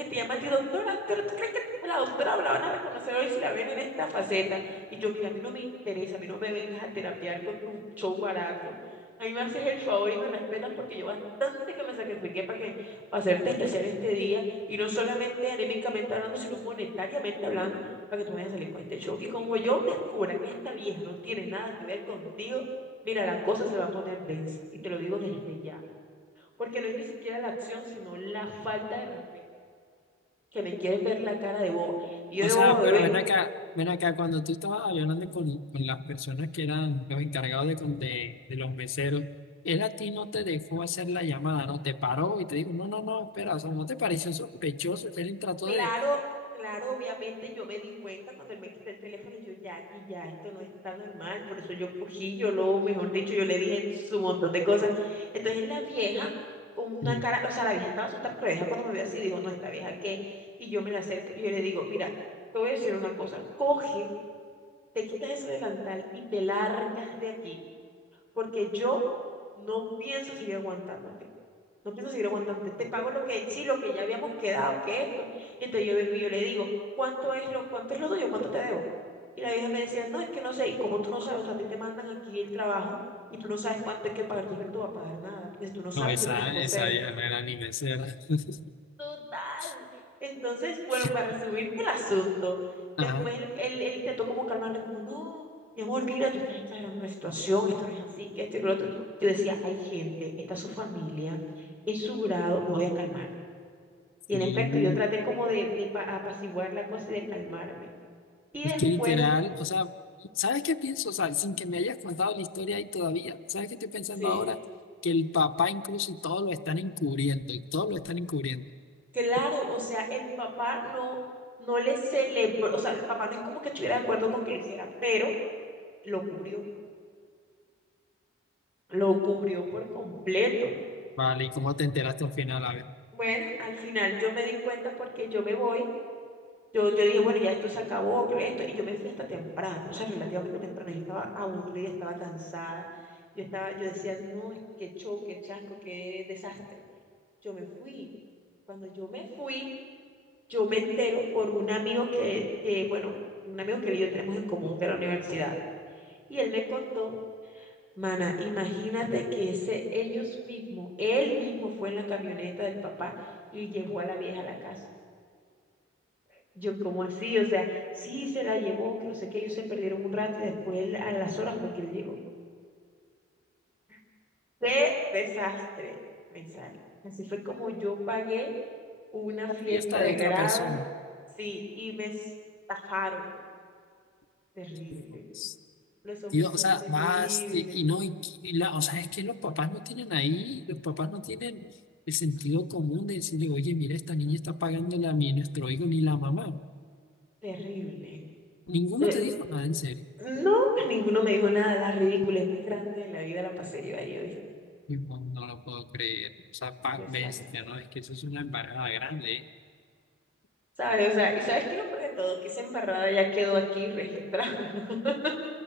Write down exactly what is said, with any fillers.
Mi tía Matilda, doctora, doctora, ¿tú crees que la doctora la van a reconocer hoy si la ven en esta faceta? Y yo, mira, a mí no me interesa, a mí no me vengas a terapiar con tu show barato. A mí me haces el favor y me respetas porque yo bastante que me sacrifiqué para, que, para hacerte especial este día, y no solamente anímicamente hablando, sino monetariamente hablando, para que tú vayas a salir con este show. Y como yo descubra que esta vieja no tiene nada que ver contigo, mira, la cosa se va a poner densa, y te lo digo desde ya. Porque no es ni siquiera la acción, sino la falta de respeto. Que me quieres ver la cara de boba. Y o sea, pero ven acá, ven acá, cuando tú estabas hablando con, con las personas que eran los encargados de, de, de los meseros, él a ti no te dejó hacer la llamada, ¿no? Te paró y te dijo, no, no, no, espera, o sea, ¿no te pareció sospechoso que él trató de...? Claro, claro, obviamente yo me di cuenta cuando él me quitó el teléfono y yo, ya, y ya, esto no está normal, por eso yo cogí, yo lo, mejor dicho, yo le dije su montón de cosas. Entonces la vieja, con una cara, o sea, la vieja estaba súper cruel, cuando me ve así, digo, no, esta vieja, ¿qué? Y yo me la acerco y yo le digo, mira, te voy a decir una cosa, coge, te quitas ese delantal y te largas de aquí, porque yo no pienso seguir aguantándote, no pienso seguir aguantándote, te pago lo que sí, lo que ya habíamos quedado, que esto. Entonces yo vengo y yo le digo, ¿cuánto es lo, cuánto es lo tuyo, cuánto te debo? Y la vieja me decía, no, es que no sé, y como tú no sabes, a ti te mandan aquí el trabajo y tú no sabes cuánto hay que pagar, tú no vas a pagar nada, entonces tú no sabes. No, esa, esa vieja no era ni mesera. Total. Entonces, bueno, para resumirte el asunto, después él, él intentó como calmarme, como, no, mi amor, mira, tú estás en una situación, esto no es así, que esto y lo otro. Yo decía, hay gente, está su familia, es su grado, no voy a calmar. Y en efecto, yo traté como de, de apaciguar la cosa y de calmarme. Y es después, que literal, o sea, ¿sabes qué pienso? O sea, sin que me hayas contado la historia ahí todavía, ¿sabes qué estoy pensando sí. ahora? Que el papá incluso todo lo están encubriendo, y todo lo están encubriendo. Claro, o sea, el papá no, no le celebró, o sea, el papá no es como que estuviera de acuerdo con que lo hiciera, pero lo cubrió. Lo cubrió por completo. Vale, ¿y cómo te enteraste al final? A ver. Bueno, al final yo me di cuenta porque yo me voy, yo, yo dije, bueno, ya esto se acabó, esto, y yo me fui hasta temprano, o sea, relativamente temprano, yo estaba aburrida, estaba cansada, yo, estaba, yo decía, no, qué show, qué chanco, qué desastre. Yo me fui. Cuando yo me fui, yo me entero por un amigo que, eh, bueno, un amigo que yo tenemos en común de la universidad. Y él me contó, mana, imagínate que ese, ellos mismos, él mismo fue en la camioneta del papá y llevó a la vieja a la casa. Yo, ¿cómo así? O sea, sí se la llevó, que no sé qué, ellos se perdieron un rato y después a las horas porque él llegó. ¡Qué desastre! Me sale. Así fue como yo pagué una fiesta de grado, sí, y me estafaron. Terrible. Y, o sea, más, y, y no, y, y la, o sea, es que los papás no tienen ahí, los papás no tienen el sentido común de decirle, oye, mira, esta niña está pagándole a mí, nuestro hijo, ni la mamá. Terrible. Ninguno te dijo nada, en serio. No, ninguno me dijo nada, la ridícula, es muy grande, en la vida la pasé yo ahí hoy. No, no lo puedo creer, o sea, pa, bestia, ¿no? Es que eso es una embarrada grande, ¿eh? ¿Sabes? O sea, ¿sabes qué es lo peor de todo? Que esa embarrada ya quedó aquí registrada.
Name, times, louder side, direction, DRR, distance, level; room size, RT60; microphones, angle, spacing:
voice 1, 0.0-1.5 1.8-8.7 9.2-17.8 18.1-22.6 23.0-24.5 24.8-25.8 26.6-29.4 30.5-33.1 45.6-46.2 46.5-56.3 56.8-60.2 60.6-62.1 62.5-64.1 64.9-67.6 68.4-69.0 69.6-71.1 71.8-76.7 77.0-78.8 79.4-82.9 83.3-87.0 89.0-89.8 90.2-92.6 93.0-95.4 95.8-98.9 99.2-103.3 104.3-107.9 108.5-109.2 114.2-114.4 119.1-121.2 121.6-125.3 126.0-126.6 128.9-130.8 133.1-135.9 136.7-142.8 143.3-146.6 147.4-148.1 148.7-149.7 150.5-153.2 153.4-155.5 156.3-157.2 157.6-157.7 158.0-163.1 163.5-164.8 166.5-172.1 174.6-176.0 176.3-176.7 177.0-178.5 179.1-180.8 181.4-182.1 182.7-183.3 184.6-185.4 186.0-187.8 197.4-198.2 199.0-199.2 200.2-204.3 207.0-207.3 210.8-215.3, left 1 dB, 10° right, 0 dB, 4.4 m, -31 dB
voice 2, 32.4-33.5 33.7-39.3 39.6-45.9 57.0-57.2 85.9-88.6 89.6-89.7 91.0-91.1 93.0-93.3 104.3-105.0 108.8-109.9 110.2-114.6 115.0-118.7 131.2-132.9 179.7-180.8 184.9-185.0 185.3-185.5 186.3-191.7 192.1-196.6 198.7-200.0 204.9-206.3 206.6-209.4, left 4 dB, 90° left, 9 dB, 0.8 m, -30 dB
28.0 x 23.0 x 8.2 m, 2.2 s
head